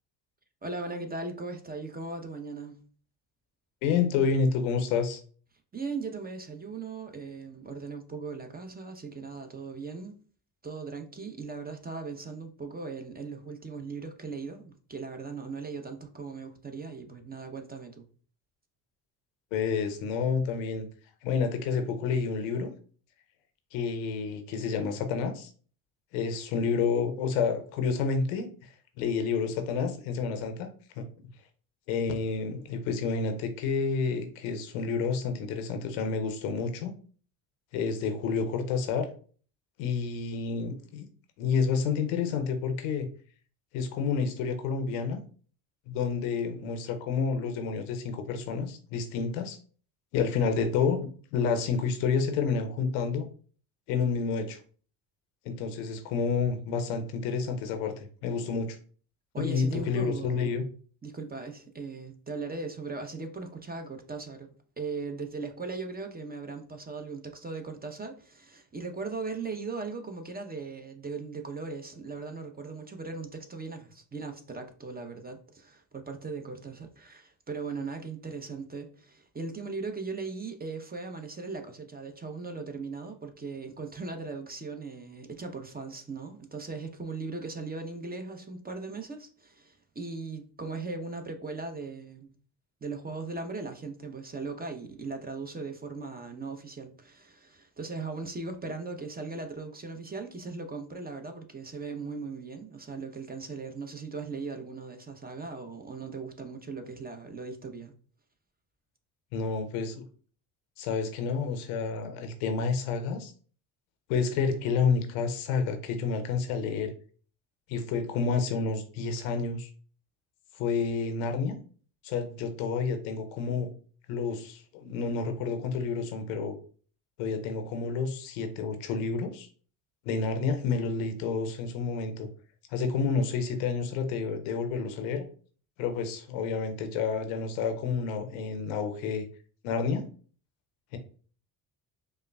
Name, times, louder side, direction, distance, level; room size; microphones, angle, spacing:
voice 1, 0.6-2.8 5.7-10.1 10.6-18.0 59.3-60.5 61.0-64.5 64.8-92.3 92.8-107.9, right 4 dB, 20° right, 0.7 m, -38 dB
voice 2, 3.8-5.2 19.5-20.9 21.2-22.7 23.7-25.5 26.1-28.5 29.0-30.7 31.0-31.1 31.9-36.9 37.7-39.1 39.8-41.0 41.4-43.1 43.7-45.2 45.9-49.6 50.1-53.3 53.9-54.6 55.4-58.8 59.4-60.6 109.3-110.0 110.8-113.3 114.1-116.9 117.7-119.7 120.6-121.5 122.0-123.7 124.1-126.5 127.2-129.5 130.0-132.3 132.7-135.2 135.8-139.3 139.6-140.1 140.9-141.0, left 5 dB, 80° left, 0.7 m, -29 dB
5.3 x 2.1 x 2.3 m
hypercardioid pair, 50°, 47 cm